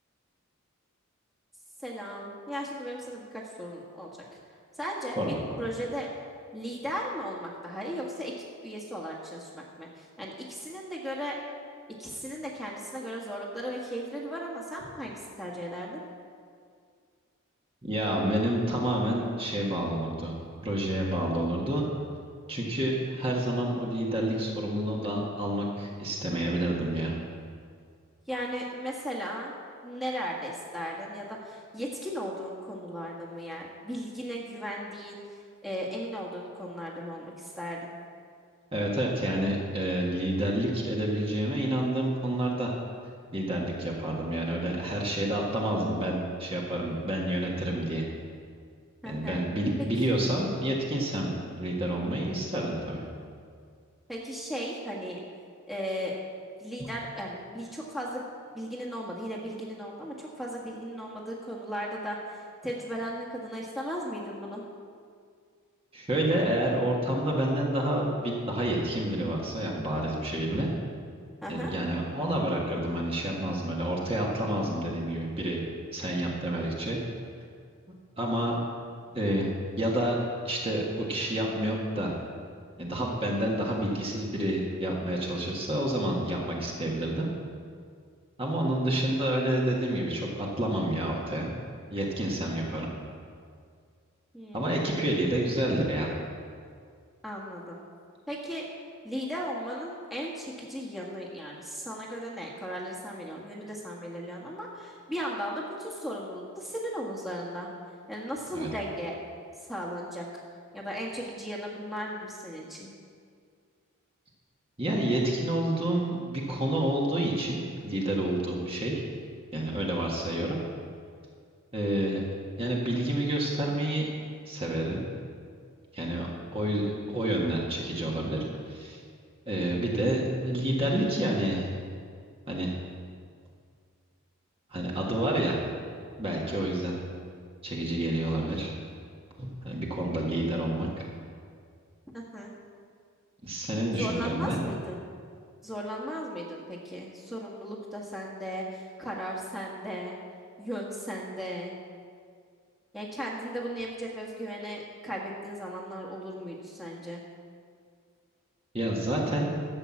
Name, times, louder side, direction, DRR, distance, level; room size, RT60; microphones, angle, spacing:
voice 1, 1.8-4.4 4.7-6.1 6.5-11.4 12.0-16.0 28.3-29.5 29.8-37.9 49.0-49.4 54.1-55.2 55.7-56.1 56.6-58.2 58.5-64.6 71.4-71.7 94.3-94.8 97.2-97.8 98.3-98.6 99.0-107.7 108.1-109.2 109.7-110.3 110.7-112.9 126.6-127.0 142.1-142.5 143.9-145.0 145.6-150.2 150.6-151.7 152.9-157.2, equal, ahead, -4 dB, 1.7 m, -36 dB
voice 2, 17.8-20.3 20.6-21.9 22.5-27.1 38.7-42.7 43.3-48.1 49.0-53.0 56.8-56.9 65.9-70.7 71.5-75.6 75.9-77.0 78.2-78.6 79.1-79.5 79.8-80.2 80.4-82.1 82.8-87.3 88.4-91.5 91.9-92.9 94.5-96.1 108.5-108.7 114.8-119.0 119.5-120.6 121.7-122.2 122.6-124.1 124.5-125.0 125.9-126.3 126.5-126.8 127.1-128.4 128.7-129.0 129.5-131.7 132.5-132.7 134.7-135.6 136.2-137.0 137.6-138.7 139.4-141.0 143.4-144.6 158.7-159.5, right 1 dB, 25° right, -2 dB, 1.7 m, -29 dB
13.0 x 8.1 x 7.3 m, 2.1 s
head